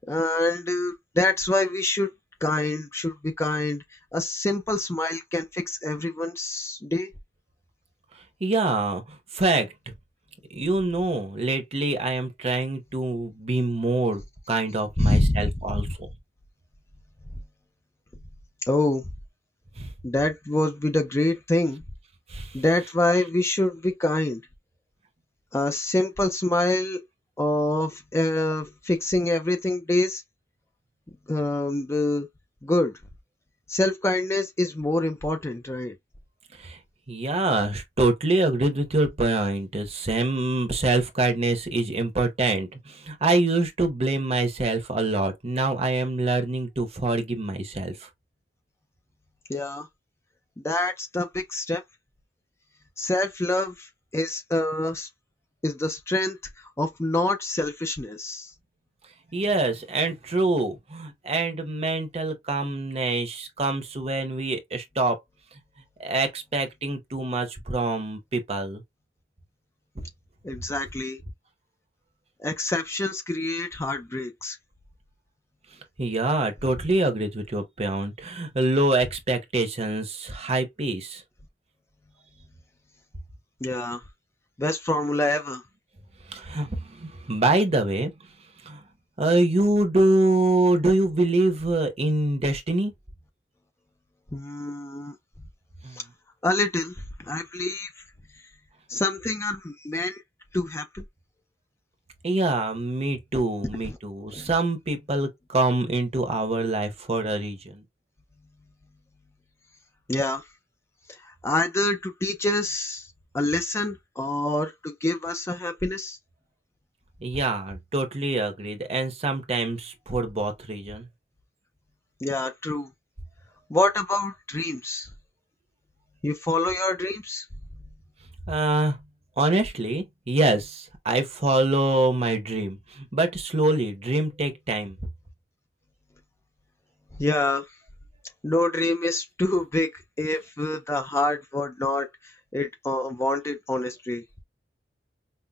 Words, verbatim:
and uh, that's why we should kind should be kind. A simple smile can fix everyone's day. Yeah, fact. You know, lately I am trying to be more kind of myself also. Oh, that would be the great thing. That's why we should be kind. A simple smile of uh, fixing everything days um, uh, good. Self kindness is more important, right? Yeah, totally agreed with your point. Same self kindness is important. I used to blame myself a lot. Now I am learning to forgive myself. Yeah, that's the big step. Self love is uh, is the strength of not selfishness. Yes, and true. And mental calmness comes when we stop expecting too much from people. Exactly. Exceptions create heartbreaks. Yeah, totally agreed with your point. Low expectations, high peace. Yeah, best formula ever. By the way, uh, you do do you believe uh, in destiny? Hmm, a little. I believe something are meant to happen. Yeah, me too, me too. Some people come into our life for a reason. Yeah, either to teach us a lesson or to give us a happiness. Yeah, totally agreed. And sometimes for both reason. Yeah, true. What about dreams? You follow your dreams? Uh, Honestly, yes, I follow my dream, but slowly. Dream take time. Yeah, no dream is too big if uh, the heart would not it uh, want it honestly.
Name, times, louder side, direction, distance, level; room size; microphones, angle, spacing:
voice 1, 0.1-2.1 2.4-3.8 4.1-7.1 15.0-15.8 18.7-19.0 20.0-21.8 22.5-24.4 25.5-27.0 27.4-30.2 31.3-32.3 32.6-32.9 33.7-35.9 49.5-49.9 50.6-51.8 53.0-55.1 55.6-56.4 56.8-58.5 70.4-71.2 72.4-74.6 83.6-84.0 84.6-85.6 94.3-95.2 95.9-96.0 96.4-96.9 97.2-97.9 98.9-100.2 100.5-101.0 104.3-104.5 110.1-110.4 111.2-113.1 113.3-116.2 122.2-122.9 123.7-125.1 126.2-127.5 137.2-137.6 138.4-142.1 142.5-144.2, left 2 dB, 15° left, 0.4 m, -26 dB
voice 2, 8.4-9.7 10.5-14.2 14.5-15.9 19.8-19.9 22.3-22.6 36.6-36.8 37.1-48.1 59.3-65.2 66.0-68.8 76.0-81.2 86.3-88.1 88.6-88.8 89.2-92.9 95.8-96.0 102.2-107.8 117.2-121.1 128.5-129.0 129.4-135.0, right 2 dB, 35° right, 0.8 m, -25 dB
5.4 x 2.1 x 2.3 m
head